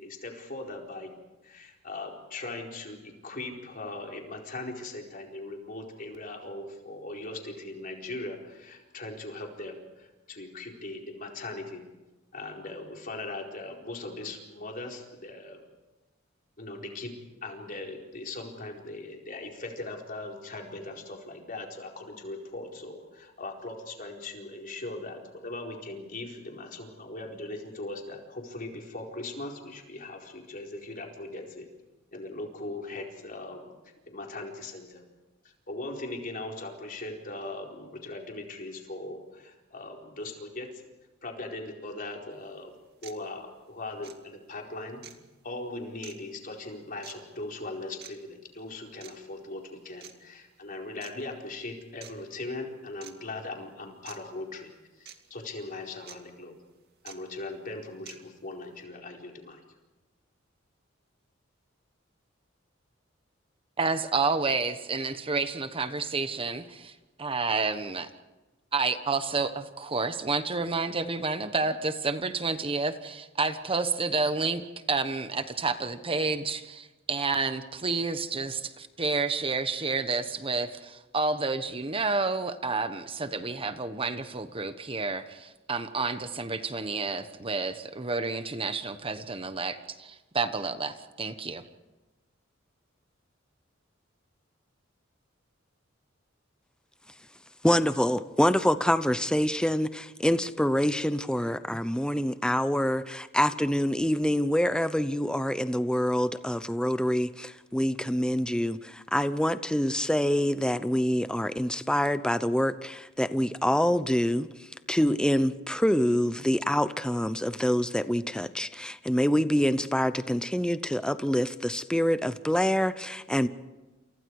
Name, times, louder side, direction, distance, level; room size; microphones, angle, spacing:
voice 1, 0.0-11.8 12.3-15.6 16.6-17.2 17.4-31.7 32.1-33.7 34.1-35.0 35.7-40.8 41.2-42.7 43.0-45.1 45.4-54.7 55.0-56.5 57.0-59.6, left 2 dB, 45° left, 4.5 m, -39 dB
sound 1, 42.3-42.4 43.0-43.2 44.0-44.2 45.0-45.2 46.0-46.2 47.0-47.2 48.0-48.1 49.0-49.2 50.0-50.1 51.0-51.1 52.0-52.1 53.0-53.1 54.1-54.2 55.1-55.2 56.1-56.2 57.1-57.2 58.1-58.2, right 9 dB, 55° right, 2.2 m, -46 dB
voice 2, 63.8-66.9 67.2-68.1 68.7-74.6 74.9-91.6, right 4 dB, 30° right, 1.2 m, -30 dB
voice 3, 97.6-114.5 114.9-123.5, equal, 5° left, 0.7 m, -26 dB
30.0 x 28.0 x 4.8 m
head